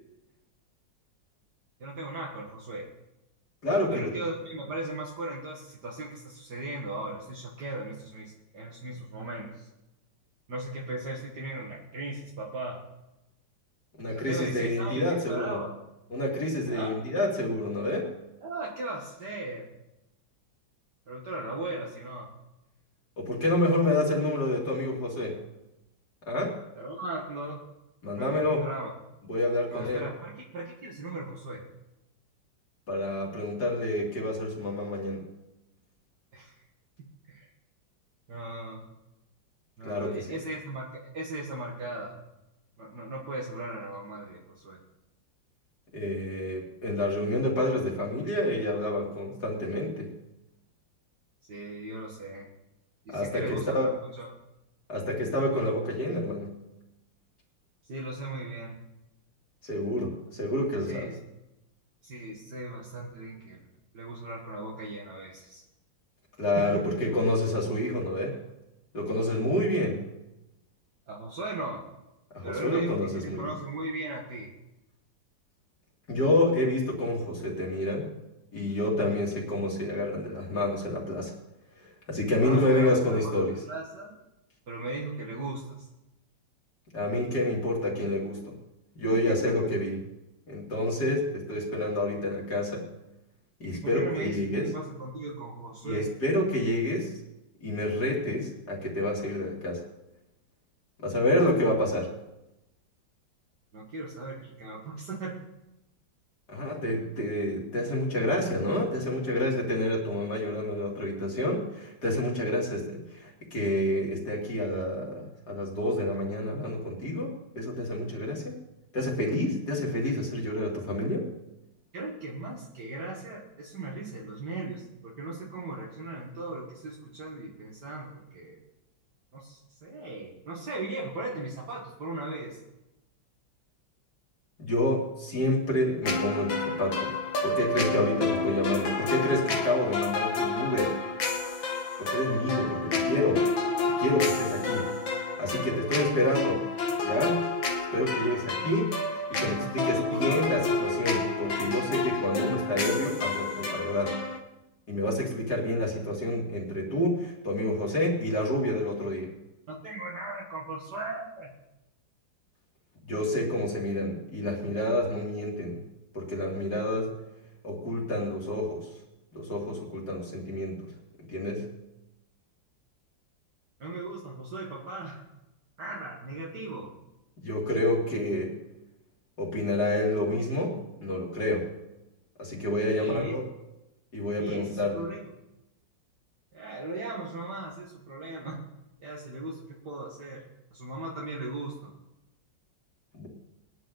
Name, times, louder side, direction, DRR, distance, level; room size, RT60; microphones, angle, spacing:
voice 1, 1.8-2.9 3.9-9.7 10.5-12.8 14.1-15.7 16.7-17.0 18.4-19.7 21.1-22.3 26.8-27.6 28.1-28.9 29.7-31.7 36.3-36.5 37.3-37.5 38.3-38.9 39.8-42.1 42.8-44.8 51.5-52.5 53.1-54.3 57.9-58.8 60.9-61.2 62.0-63.6 63.9-65.6 66.6-67.2 71.1-71.8 72.4-74.5 82.4-83.4 83.7-84.2 84.7-85.9 89.1-89.7 93.6-96.1 103.7-105.4 121.9-128.6 129.3-132.6 149.3-150.4 159.7-161.5 173.8-175.2 175.8-176.9 182.9-183.4 184.4-185.3 186.5-188.6 189.0-191.9, right 2 dB, 60° right, -2 dB, 2.2 m, -37 dB
voice 2, 3.6-4.1 14.0-15.6 16.1-18.1 23.2-25.4 26.2-26.5 28.0-28.7 29.3-30.1 32.9-35.3 39.8-40.3 45.9-50.1 53.1-53.9 54.9-56.5 59.7-61.1 66.4-68.4 68.9-70.0 72.3-73.5 76.1-78.1 78.5-81.3 81.8-83.6 86.9-88.6 89.0-90.0 90.5-92.9 93.6-94.7 95.8-97.1 97.6-99.8 101.0-102.1 106.5-118.6 118.9-121.3 134.6-137.2 137.4-141.0 142.0-143.5 143.8-144.9 145.4-146.7 147.0-147.4 147.9-149.0 149.3-154.2 154.9-159.3 163.1-165.8 166.1-167.1 167.6-168.9 169.3-170.9 171.3-171.7 177.4-178.5 179.4-181.7 182.4-183.4 184.1-185.0 193.1-193.3, left 1 dB, 55° left, -3 dB, 3.5 m, -28 dB
sound 1, 136.0-154.4, left 3 dB, 85° left, 2.3 m, -30 dB
20.5 x 11.0 x 4.0 m, 0.92 s
omnidirectional pair, 2.1 m